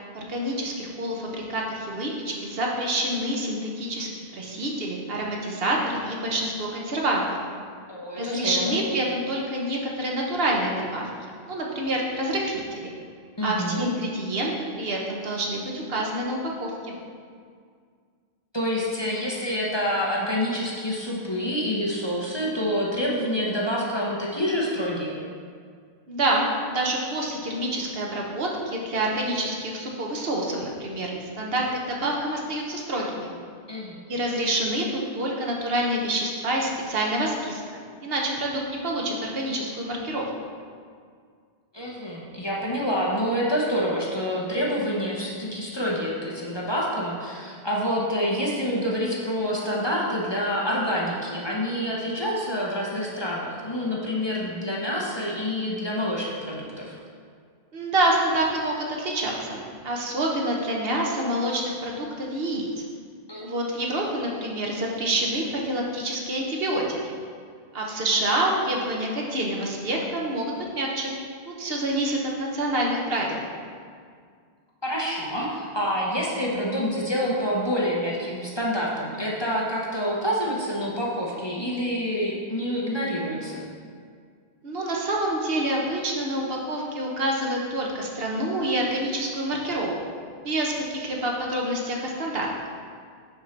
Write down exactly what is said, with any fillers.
В органических полуфабрикатах и выпечке запрещены синтетические красители, ароматизаторы и большинство консерванторов. Ого, это Разрешены здорово. при этом только некоторые натуральные добавки, ну, например, разрыхлители, а все Мгм. ингредиенты при этом должны быть указаны на упаковке. То есть, э, если это органические супы или соусы, то требования к добавкам такие же строгие? Да, даже после термической обработки для органических супов и соусов, например, стандарты к добавкам остаются строгими. Мгм. И разрешены тут только натуральные вещества из специального списка, иначе продукт не получит органическую маркировку. Мгм. Я поняла. Но это здорово, что требования все-таки строгие к этим добавкам. А вот э, если говорить про стандарты для органики, они отличаются в разных странах? Ну, например, для мяса и для молочных продуктов. М, Да, стандарты могут отличаться, особенно для мяса, молочных продуктов и яиц. Вот в Европе, например, запрещены профилактические антибиотики, а в С Ш А требования к отдельным аспектам могут быть мягче. Тут все зависит от национальных правил. Хорошо. А если продукт сделан по более мягким стандартам, это как-то указывается на упаковке или не игнорируется? Но на самом деле обычно на упаковке указывают только страну и органическую маркировку, без каких-либо подробностей о стандартах.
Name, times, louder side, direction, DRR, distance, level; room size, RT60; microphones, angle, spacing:
voice 1, 0.1-7.4 8.2-11.1 11.5-12.9 13.4-16.9 26.1-33.3 34.1-40.3 57.7-62.7 63.4-67.2 67.7-71.2 71.5-73.4 84.6-89.9 90.4-92.5, right 1 dB, 70° right, -1 dB, 1.1 m, -27 dB
voice 2, 7.9-8.8 13.4-13.9 18.5-25.2 33.7-34.0 41.7-57.0 63.3-63.6 74.8-83.6, equal, 25° left, -5 dB, 0.9 m, -27 dB
5.8 x 5.4 x 4.5 m, 2.1 s
omnidirectional pair, 1.1 m